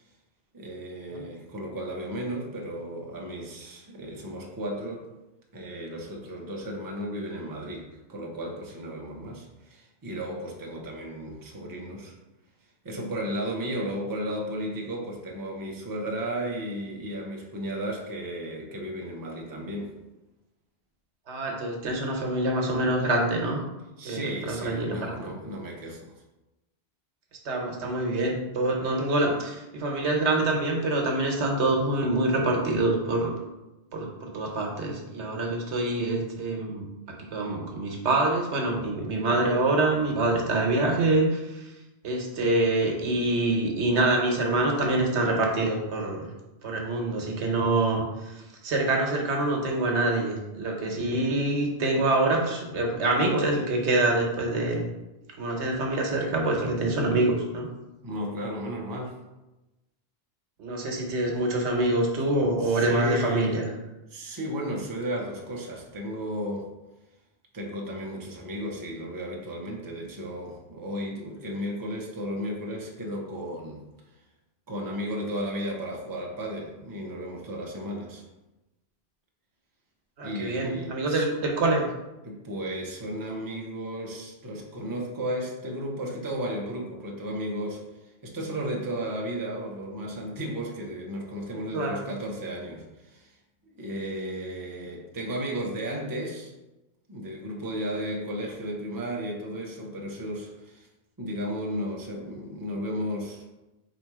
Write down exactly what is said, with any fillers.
eh, con lo cual la veo menos, pero a mis, eh, somos cuatro, eh, los otros dos hermanos viven en Madrid, con lo cual pues sí no vemos más. Y luego pues tengo también sobrinos. Eso por el lado mío. Luego por el lado político pues tengo a mi suegra y, y a mis cuñadas que, que viven en Madrid también. Ah, entonces tienes una familia más o menos grande, ¿no? Eh, Sí, para por sí, allí no, viajar. no, no me quejo. Está, está muy bien. Yo no tengo la- Mi familia es grande también, pero también están todos muy, muy repartidos por, por, por todas partes. Y ahora yo estoy este, aquí con, con mis padres, bueno, mi, mi madre ahora, mi padre está de viaje, este, y, y nada, mis hermanos también están repartidos por, por el mundo, así que no, cercano, cercano no tengo a nadie. Lo que sí tengo ahora, pues, eh, amigos es lo que queda después de, como no tienes familia cerca, pues lo que tienes son amigos, ¿no? No, claro, menos mal. No sé si tienes muchos amigos tú o, o eres más de familia. Sí, sí, bueno, soy de las dos cosas. Tengo, tengo también muchos amigos y los veo habitualmente. De hecho, hoy, que es miércoles, todos los miércoles quedo con, con amigos de toda la vida para jugar al pádel y nos vemos todas las semanas. Ah, qué bien. Y Amigos del, del cole. pues son amigos, los conozco a este grupo, es que tengo varios grupos, porque tengo amigos, estos son los de toda la vida, o los más antiguos, que nos conocemos desde los Claro. catorce años. Eh, tengo amigos de antes, del grupo ya de colegio, de primaria y todo eso, pero esos, digamos, nos, nos vemos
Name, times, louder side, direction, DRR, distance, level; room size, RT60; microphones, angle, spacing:
voice 1, 0.5-5.1 5.5-12.1 12.8-19.9 24.0-26.1 58.0-59.2 62.1-62.2 62.6-63.6 64.1-66.7 67.5-73.8 74.7-78.2 80.2-81.2 82.2-93.4 93.8-96.5 97.1-100.9 101.2-103.4, equal, 25° right, -1 dB, 0.6 m, -34 dB
voice 2, 21.3-23.6 24.0-24.9 25.2-25.3 27.4-33.4 33.9-36.8 37.3-41.7 42.0-46.3 46.6-54.9 55.4-57.7 60.6-63.6 80.2-81.9 91.7-92.0, right 2 dB, 80° right, 0 dB, 1.2 m, -25 dB
4.0 x 2.8 x 4.7 m, 1.0 s
omnidirectional pair, 1.1 m